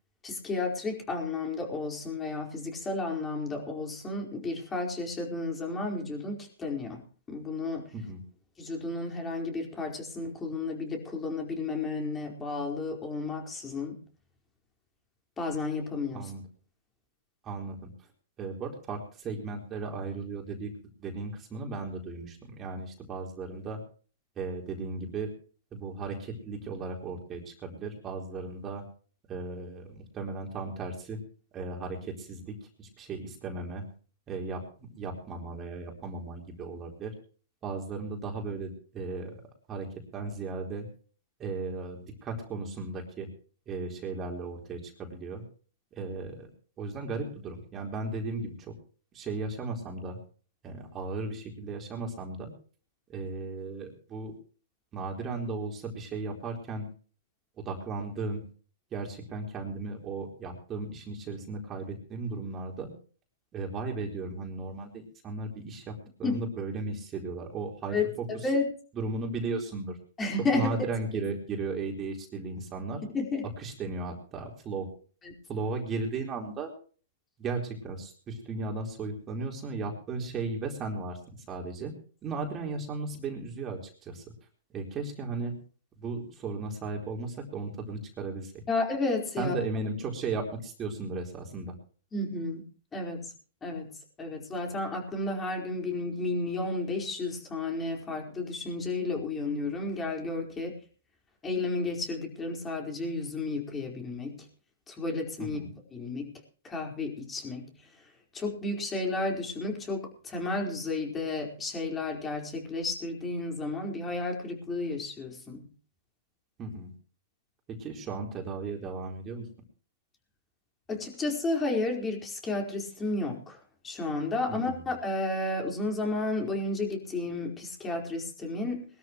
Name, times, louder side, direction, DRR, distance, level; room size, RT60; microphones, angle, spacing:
voice 1, 0.2-7.0 7.3-7.9 8.6-14.0 15.4-16.3 66.2-66.4 67.9-68.7 70.2-70.7 73.1-73.5 75.2-75.3 88.7-89.6 92.1-92.6 92.9-93.3 93.6-93.9 94.2-100.7 101.4-104.4 104.9-105.6 105.9-106.3 106.6-107.7 108.3-115.7 120.9-123.6 123.8-128.9, left 3 dB, 15° left, 1 dB, 4.7 m, -32 dB
voice 2, 17.4-17.9 18.4-20.7 21.0-23.8 24.4-25.3 25.7-28.8 29.3-31.2 31.5-33.9 34.3-37.1 37.6-39.4 39.7-40.9 41.4-43.3 43.7-45.4 45.9-46.5 46.8-48.8 49.1-50.2 50.6-52.5 53.1-54.3 54.9-56.9 57.6-58.5 58.9-62.9 63.5-68.5 68.9-70.0 70.5-73.0 73.6-74.9 75.5-76.7 77.4-81.2 81.5-81.9 82.2-84.2 84.7-85.6 86.0-88.5 89.4-91.7 105.4-105.7 116.6-116.9 117.7-119.4 124.5-124.9, right 3 dB, 25° right, 1 dB, 4.3 m, -36 dB
22.0 x 13.0 x 3.1 m, 0.41 s
hypercardioid pair, 130°, 0 cm